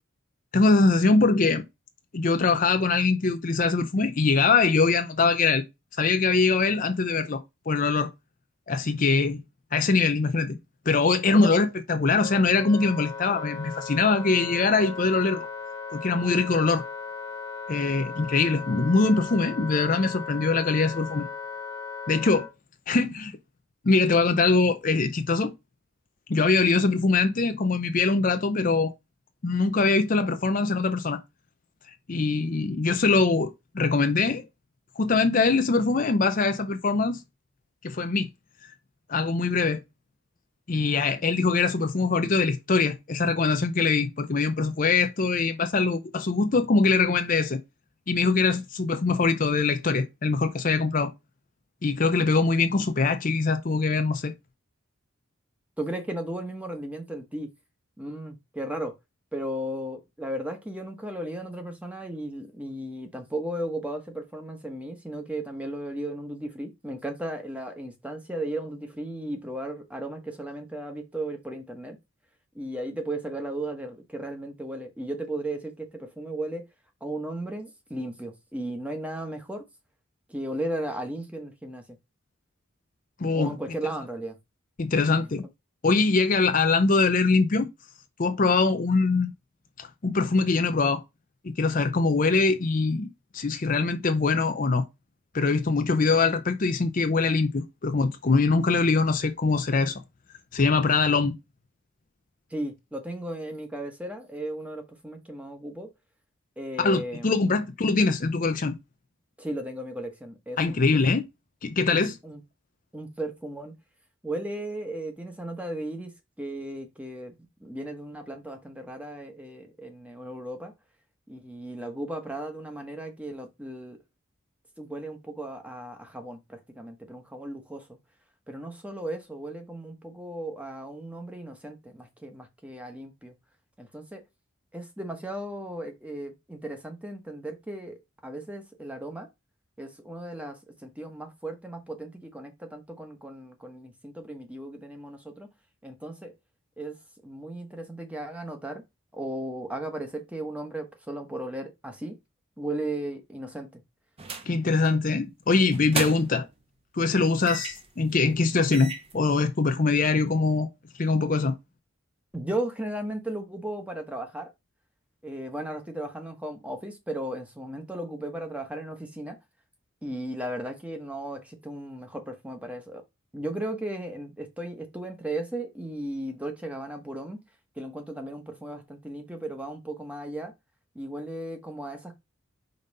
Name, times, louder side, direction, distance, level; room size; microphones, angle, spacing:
voice 1, 0.5-1.6 2.1-5.6 5.9-8.1 8.7-9.4 9.7-10.6 10.9-15.5 15.9-16.8 17.7-21.2 22.1-22.5 22.9-23.3 23.8-25.5 26.3-28.9 29.4-31.2 32.1-34.4 35.0-37.2 37.8-38.3 39.1-39.8 40.7-47.6 48.1-51.1 51.8-54.3 83.2-83.6 84.8-85.4 85.8-87.7 88.2-89.3 89.8-91.0 91.4-93.1 93.3-94.8 95.3-100.0 100.5-101.4 106.8-108.8 110.6-111.2 111.6-112.2 154.5-156.5 156.9-160.7 161.0-161.5, left 4 dB, 40° left, 0.5 m, -23 dB
Wind instrument woodwind instrument, 12.2-22.5, left 5 dB, 15° left, 1.0 m, -37 dB
voice 2, 55.8-57.5 58.0-58.9 59.3-72.0 72.5-76.7 77.0-79.6 80.3-81.8 83.3-84.4 102.5-105.9 106.6-107.4 109.4-110.8 111.1-111.2 112.2-112.4 112.9-113.7 114.2-116.1 116.4-117.3 117.6-120.7 121.3-124.0 124.8-128.0 128.5-133.3 133.8-134.2 134.7-139.3 139.8-145.5 145.8-146.3 146.8-147.0 147.2-148.8 149.1-152.1 152.6-153.8 162.3-164.5 165.2-169.4 170.0-173.0 173.3-177.4 177.8-180.5 180.9-182.1, right 1 dB, 5° right, 1.1 m, -35 dB
sound 1, 154.2-154.5 154.8-155.1 155.7-156.5 157.5-157.9 158.4-158.5 158.7-159.1, right 4 dB, 30° right, 0.9 m, -33 dB
5.3 x 3.9 x 5.3 m
head